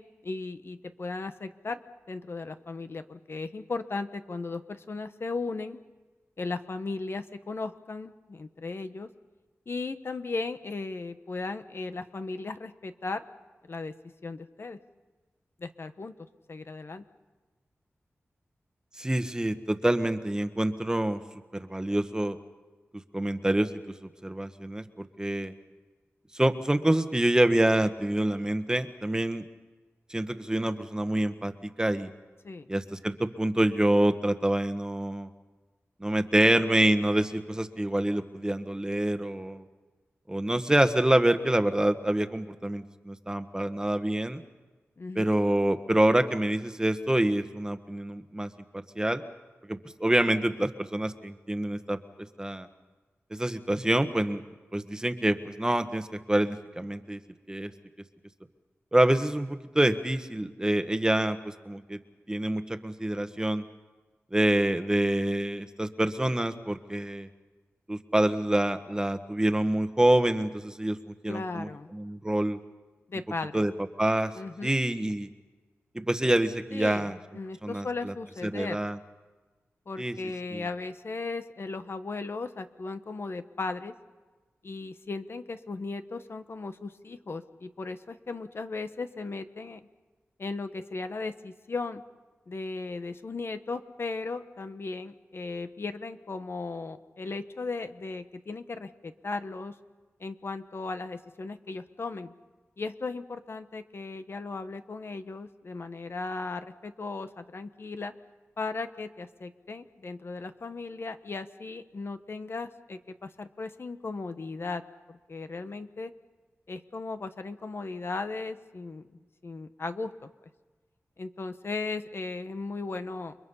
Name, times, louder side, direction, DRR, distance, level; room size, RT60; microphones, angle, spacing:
voice 1, 0.0-1.8 2.1-5.8 6.4-9.1 9.7-13.2 13.6-13.9 14.2-14.8 15.6-16.1 16.5-17.0 32.4-32.7 45.0-45.4 71.3-71.9 73.1-73.6 74.3-74.7 76.7-78.8 79.9-83.9 84.6-89.8 90.4-92.0 92.5-99.8 100.2-102.3 102.8-108.1 108.6-114.8 115.1-116.1 116.7-120.3 121.2-123.4, left 3 dB, 55° left, 9 dB, 1.2 m, -36 dB
voice 2, 19.0-21.2 21.5-22.4 23.1-25.5 26.3-29.4 30.1-31.5 31.8-32.1 32.7-35.3 36.0-39.6 40.3-44.4 45.1-49.2 49.7-52.0 52.4-52.7 53.3-54.4 54.7-57.2 57.5-57.7 58.9-62.0 62.3-63.6 64.3-67.3 67.9-72.6 73.5-73.7 74.0-74.3 74.6-75.3 75.9-77.1 77.6-78.1 78.4-79.0 80.0-80.2 80.5-80.6, right 1 dB, 15° right, 9 dB, 1.4 m, -26 dB
30.0 x 23.5 x 5.6 m, 1.3 s
wide cardioid pair, 75°, 5 cm